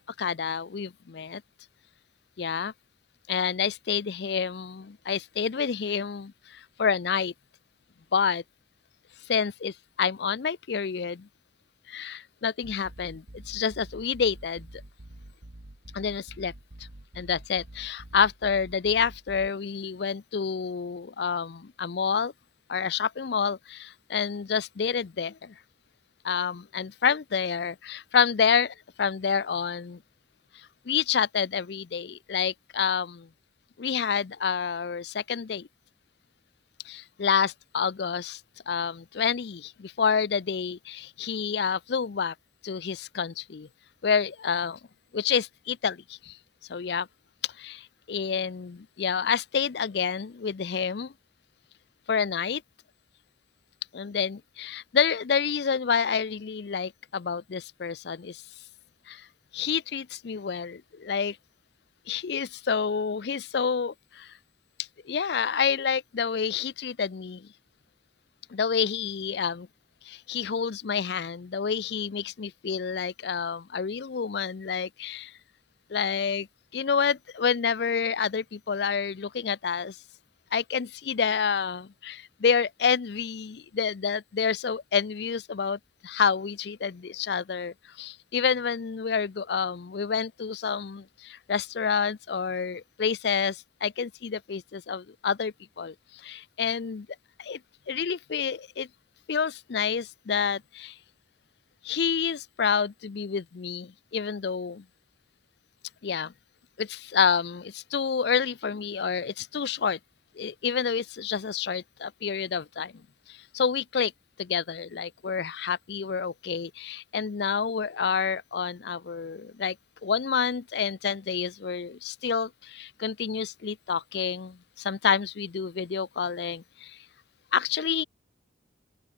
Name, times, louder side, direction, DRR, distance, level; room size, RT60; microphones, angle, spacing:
voice 1, 0.0-1.4 2.4-2.7 3.3-7.3 8.1-8.4 9.3-11.3 11.9-14.7 15.9-16.5 17.2-22.3 22.7-25.5 26.2-30.0 30.9-33.3 33.8-35.7 36.8-38.4 38.7-42.3 42.6-43.7 44.0-44.8 45.1-46.4 46.7-47.1 47.4-51.1 52.1-52.6 53.9-58.4 59.1-59.3 59.5-61.4 62.1-64.3 65.0-67.5 68.5-69.7 70.0-75.3 75.9-76.5 76.7-80.0 80.5-97.1 97.4-97.6 97.9-98.9 99.3-101.0 101.8-104.8 106.0-106.3 106.8-110.0 110.4-112.9 113.3-114.1 114.4-119.8 120.0-127.0 127.5-128.0, left 6 dB, 60° left, 0.5 m, -28 dB
sound 1, 12.6-19.5, right 1 dB, 75° right, 1.9 m, -47 dB
open air
head